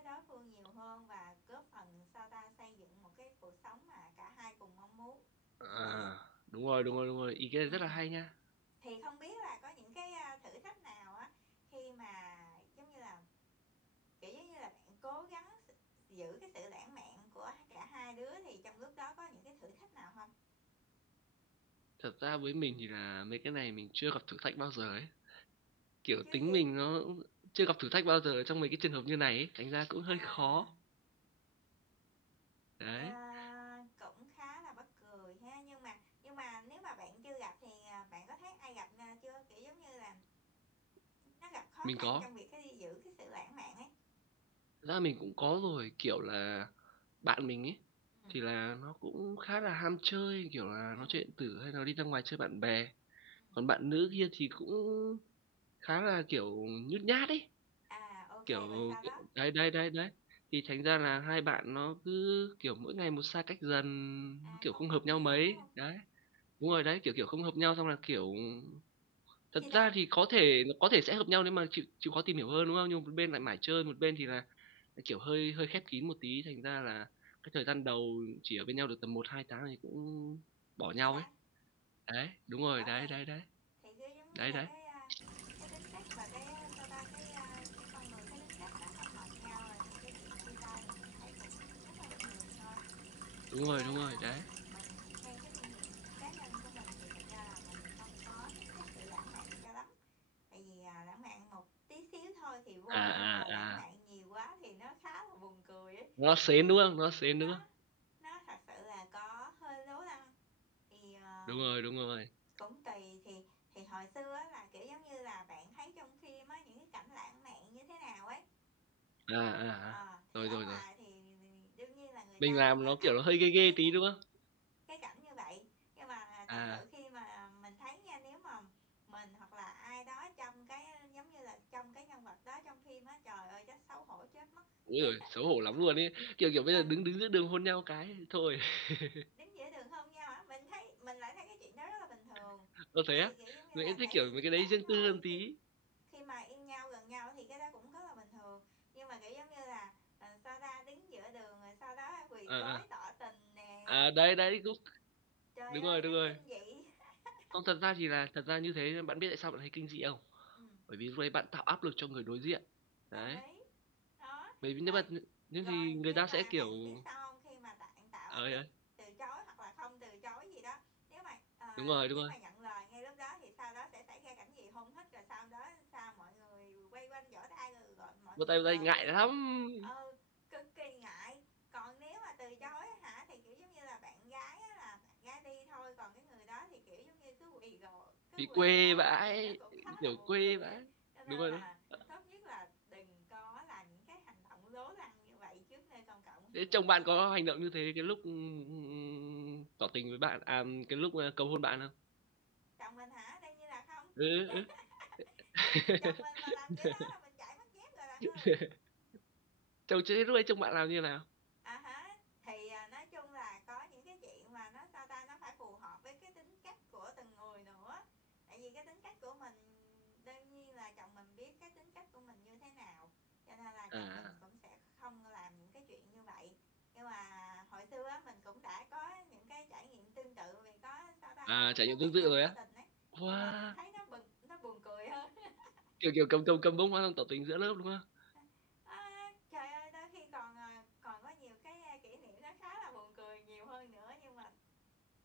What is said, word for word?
đó Phương nhiều hơn và góp phần sao ta xây dựng một cái cuộc sống mà cả hai cùng mong muốn. À, đúng rồi, đúng rồi, đúng rồi. Ý kiến rất là hay nha. Thì không biết là có những cái thử thách nào á khi mà giống như là kiểu giống như là bạn cố gắng giữ cái sự lãng mạn của cả hai đứa thì trong lúc đó có những cái thử thách nào không? Thật ra với mình thì là mấy cái này mình chưa gặp thử thách bao giờ ấy. Kiểu Chứ tính gì? mình nó chưa gặp thử thách bao giờ trong mấy cái trường hợp như này ấy, thành ra cũng hơi à. khó. Đấy. À, cũng khá là bất cười ha, nhưng mà nhưng mà nếu mà bạn chưa gặp thì bạn có thấy ai gặp chưa, kiểu giống như là nó gặp khó mình khăn có. trong việc cái giữ cái sự lãng mạn ấy? Thật ra mình cũng có rồi, kiểu là bạn mình ấy ừ. thì là nó cũng khá là ham chơi, kiểu là nó ừ. chơi điện tử hay nó đi ra ngoài chơi bạn bè. ừ. Còn bạn nữ kia thì cũng khá là kiểu nhút nhát ấy. À, ok, kiểu đấy đấy đấy đấy thì thành ra là hai bạn nó cứ kiểu mỗi ngày một xa cách dần, à, kiểu không hợp nhau mấy. Đấy, đúng rồi đấy, kiểu kiểu không hợp nhau, xong là kiểu thật ra là... thì có thể có thể sẽ hợp nhau nếu mà chịu chịu khó tìm hiểu hơn, đúng không? Nhưng một bên lại mải chơi, một bên thì là kiểu hơi hơi khép kín một tí, thành ra là cái thời gian đầu chỉ ở bên nhau được tầm một hai tháng thì cũng bỏ nhau ấy. Đấy, đúng rồi, đấy đấy đấy. Đấy đấy. Cái tính cách và cái sao ta cái cái con người, cái tính cách nó không hợp nhau rồi thì cái chuyện chia tay mình thấy cũng rất là bình thường thôi. Đúng rồi, đúng rồi, đấy. Mình theo cái kinh nghiệm cá nhân của mình thì thật ra là mình không có thích sự lãng mạn cho lắm. Tại vì lãng mạn một tí xíu thôi thì vô à, à, lãng à. mạn nhiều quá thì nó khá là buồn cười ấy. Nó xến đúng không? Nó xến đúng không? Nó, nó thật sự là có hơi lố lăng. Thì uh, đúng rồi, đúng rồi. Cũng tùy thì thì hồi xưa á là kiểu giống như là bạn thấy trong phim á những cái cảnh lãng mạn như thế nào ấy. À à à. à rồi rồi rồi. Thì đương nhiên là người mình làm nó kiểu nó hơi ghê ghê tí đúng không? Cái cảnh như vậy. Nhưng mà thật à. sự khi mà mình thấy nha, nếu mà mình hoặc là ai đó trong cái giống như là trong cái nhân vật đó trong phim á, trời ơi chắc xấu hổ chết mất. Ui rồi, xấu hổ lắm luôn ấy. Kiểu kiểu bây giờ đứng đứng giữa đường hôn nhau cái thôi. Đứng giữa đường hôn nhau á, mình thấy mình lại thấy cái chuyện đó rất là bình thường. Tôi thấy á, mình thích kiểu mấy cái đấy riêng tư hơn tí. Khi mà yêu nhau gần nhau thì cái đó cũng rất là bình thường. Nhưng mà kiểu giống như là sao ra đứng giữa đường rồi sau đó quỳ gối à, tỏ tình nè. À đấy đấy cũng trời đúng ơi, rồi đúng rồi. Không, thật ra thì là thật ra như thế, bạn biết tại sao bạn thấy kinh dị không? Ừ. Bởi vì lúc đấy bạn tạo áp lực cho người đối diện. Đấy. đấy. Đó. Bởi vì nếu mà nhưng thì người ta sẽ kiểu sao khi mà bạn tạo ơi ơi từ chối hoặc là không từ chối gì đó, nếu mà uh, đúng rồi đúng nếu rồi. mà nhận lời ngay lúc đó thì sau đó sẽ xảy ra cảnh gì không thích, rồi sau đó sao mọi người quay quanh vỗ tay rồi gọi mọi vỗ tay vỗ tay ngại lắm. Ừ, cực kỳ ngại. Còn nếu mà từ chối hả thì kiểu giống như là bạn gái á, là bạn gái đi thôi, còn cái người đó thì kiểu giống như cứ quỳ rồi thì quê vãi, kiểu quê vãi. Đúng rồi đó. Tốt nhất là đừng có làm những cái hành động lố lăng như vậy trước nơi công cộng. Thế chồng bạn có hành động như thế cái lúc tỏ tình với bạn, à cái lúc cầu hôn bạn không? Chồng mình hả? Đương nhiên là không. Ừ, ừ. Chồng mình mà làm cái đó là mình chạy mất dép rồi bạn ơi. Chồng chứ lúc ấy chồng bạn làm như nào? À hả? Thì nói chung là có những cái chuyện mà nó sao ta nó phải phù hợp với cái tính cách của từng người nữa. Tại vì cái tính cách của mình đương nhiên là chồng mình biết cái tính cách của mình như thế nào, cho nên là chồng à. mình cũng sẽ không làm những cái chuyện như vậy. Nhưng mà hồi xưa á mình cũng đã có những cái trải nghiệm tương tự, vì có sao ta à trải nghiệm tương tự rồi á. Wow. Thấy nó buồn nó buồn cười hơn. Kiểu kiểu cầm cầm cầm bông hoa tỏ tình giữa lớp đúng không? À, trời ơi, đôi khi còn còn có nhiều cái kỷ niệm nó khá là buồn cười nhiều hơn nữa, nhưng mà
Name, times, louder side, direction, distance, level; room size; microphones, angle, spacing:
voice 1, 0.0-5.2 5.7-6.1 7.6-8.0 8.8-13.2 14.2-15.7 16.1-20.3 26.2-26.6 30.1-30.7 32.9-40.2 41.2-43.9 48.1-48.4 50.9-51.3 53.3-53.6 57.9-59.2 64.4-65.7 66.6-66.8 69.6-69.9 73.3-73.5 76.8-77.0 81.0-81.3 82.7-83.2 83.8-85.1 85.6-93.0 93.6-99.9 100.5-101.6 101.9-106.6 107.4-107.7 108.2-110.3 110.9-111.7 112.5-118.4 119.9-123.9 124.9-125.7 126.0-128.7 129.1-134.6 135.0-135.3 136.7-136.9 139.4-142.7 143.1-145.4 146.1-154.0 154.4-154.5 155.5-157.5 160.6-160.8 163.1-163.7 164.2-165.1 165.6-168.6 169.0-170.8 171.1-179.1 179.8-180.2 180.5-181.4 181.7-190.8 191.1-191.8 192.1-197.2 202.8-204.1 204.5-208.5 211.6-218.1 218.5-223.1 223.5-226.5 226.9-232.8 233.2-235.7 238.3-238.4 238.9-244.5, equal, 5° right, 3.9 m, -53 dB
voice 2, 5.6-6.2 6.5-8.3 22.0-25.4 26.0-27.2 27.5-30.6 32.8-33.1 41.8-42.2 44.8-46.7 47.2-47.8 48.3-52.9 53.2-55.2 55.8-57.5 58.5-58.9 59.4-60.1 60.5-66.0 66.6-68.8 69.5-74.4 75.1-77.1 77.5-80.4 80.8-81.2 82.1-83.4 84.3-84.7 93.5-94.4 102.9-103.8 106.2-107.6 111.5-112.3 119.3-119.9 120.3-120.8 122.4-124.2 126.5-126.8 134.9-139.2 142.9-145.5 152.5-152.8 153.9-154.8 155.7-156.3 157.5-160.2 160.9-162.6 163.1-163.4 164.6-165.2 165.5-167.0 168.3-168.7 171.8-172.3 178.4-179.9 188.4-190.9 191.3-191.6 196.5-201.9 204.2-204.6 205.5-206.0 206.8-206.9 208.2-208.7 209.9-211.2 223.9-224.2 231.5-232.6 233.1-233.7 236.0-238.0, right 7 dB, 70° right, 0.4 m, -34 dB
sound 1, 85.2-99.7, right 5 dB, 35° right, 0.7 m, -50 dB
13.5 x 5.4 x 3.4 m
head